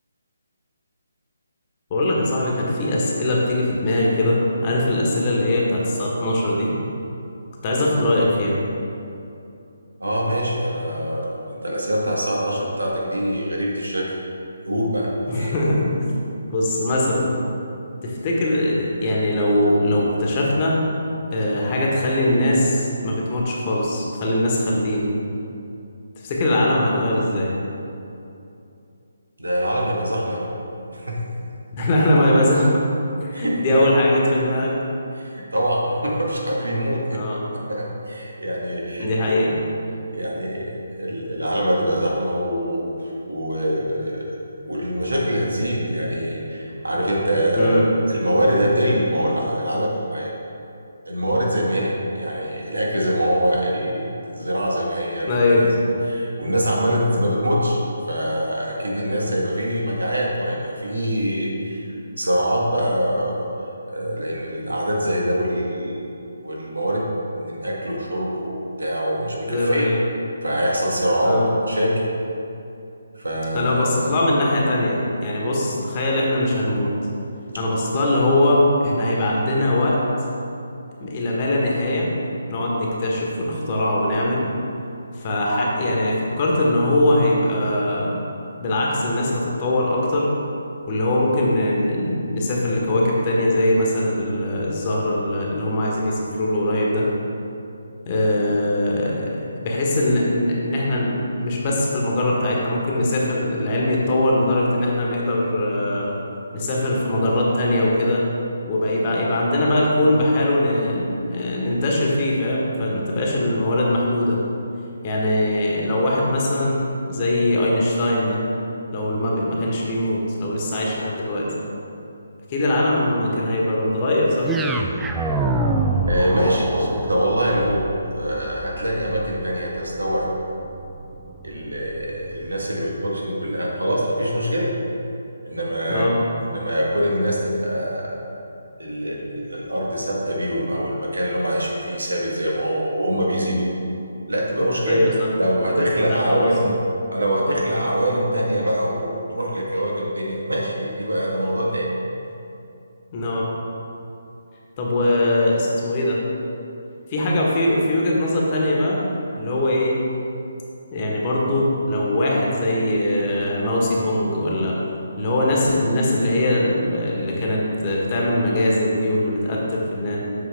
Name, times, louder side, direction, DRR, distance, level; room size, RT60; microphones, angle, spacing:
voice 1, 1.9-6.7 7.6-8.6 15.3-16.1 16.5-17.3 18.0-20.8 21.3-25.1 26.2-27.5 31.8-32.8 33.2-34.7 37.1-37.4 39.0-39.5 47.6-47.8 55.3-55.7 69.4-70.0 71.2-71.5 73.5-76.9 77.6-80.0 81.0-82.1 82.5-84.4 85.1-88.2 88.6-90.3 90.9-97.1 98.0-106.2 106.5-108.3 108.7-114.4 115.0-118.4 118.9-121.5 122.5-124.8 135.9-136.1 144.9-145.3 146.1-146.5 153.1-153.4 154.8-156.2 157.1-159.0 159.4-160.0 160.9-164.8 165.2-170.2, left 1 dB, 35° left, -3 dB, 1.3 m, -21 dB
voice 2, 10.0-14.2 14.6-15.5 29.4-30.5 30.9-31.2 31.8-31.9 33.3-33.7 35.1-37.4 37.7-39.3 40.1-40.6 41.0-44.2 44.7-47.8 48.1-50.3 51.0-55.7 56.1-57.8 58.1-61.9 62.2-63.5 63.9-66.1 66.4-67.1 67.4-69.8 70.4-72.1 73.2-74.1 126.1-130.3 131.4-134.7 135.4-136.1 136.4-138.2 138.8-143.7 144.3-145.1 145.4-146.7 147.1-151.9, equal, 90° right, -3 dB, 1.6 m, -24 dB
sound 1, 124.4-132.6, right 2 dB, 10° right, 0.3 m, -27 dB
7.5 x 5.3 x 3.5 m, 2.7 s
figure-of-eight pair, 150°, 0 cm